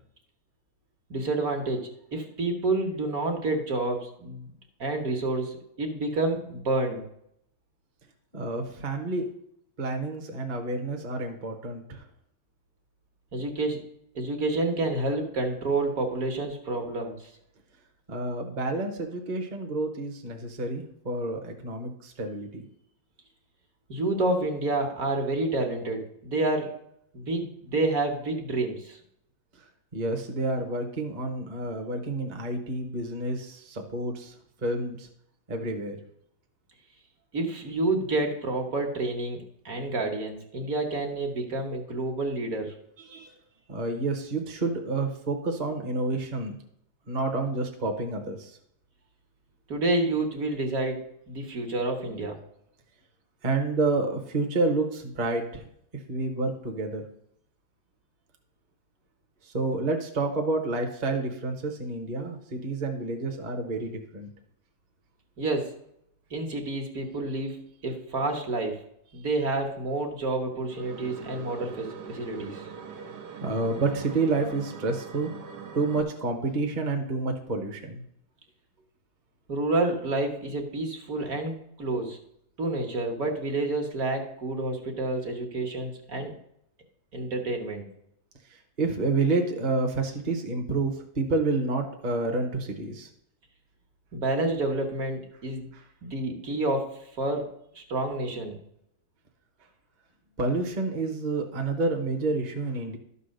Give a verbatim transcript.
Disadvantage: if people do not get jobs and resource, it become burned. Uh, family plannings and awareness are important. Education, education can help control population's problems. Uh, balanced education growth is necessary for economic stability. Youth of India are very talented. They are big. They have big dreams. Yes, they are working on uh, working in I T, business, supports, films, everywhere. If youth get proper training and guidance, India can uh, become a global leader. Uh, yes, youth should uh, focus on innovation, not on just copying others. Today, youth will decide the future of India. And the future looks bright if we work together. So let's talk about lifestyle differences in India. Cities and villages are very different. Yes, in cities, people live a fast life. They have more job opportunities and modern fac- facilities. Uh, but city life is stressful, too much competition and too much pollution. Rural life is a peaceful and close to nature, but villages lack good hospitals, educations, and entertainment. If a village uh, facilities improve, people will not uh, run to cities. Balanced development is the key of for strong nation. Pollution is uh, another major issue in India.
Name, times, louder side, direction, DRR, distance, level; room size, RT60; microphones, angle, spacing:
voice 1, 1.1-4.5 4.8-7.0 13.3-13.9 14.2-17.2 23.9-26.7 27.1-29.0 37.3-42.8 49.7-52.4 65.4-65.7 66.3-68.8 69.1-72.6 79.5-82.2 82.6-86.4 87.1-87.9 94.1-95.7 96.0-98.6, right 2 dB, 60° right, 2 dB, 1.8 m, -29 dB
voice 2, 8.3-9.3 9.8-12.0 18.1-22.6 29.9-34.3 34.6-35.1 35.5-36.0 43.1-43.3 43.7-46.6 47.1-48.6 53.4-55.6 55.9-57.0 59.4-64.3 73.4-75.3 75.7-78.0 88.8-93.1 100.4-103.0, right 3 dB, 30° right, 3 dB, 1.0 m, -29 dB
sound 1, 70.6-76.0, right 6 dB, 90° right, 1.6 m, -42 dB
12.0 x 4.1 x 6.5 m, 0.74 s
omnidirectional pair, 1.7 m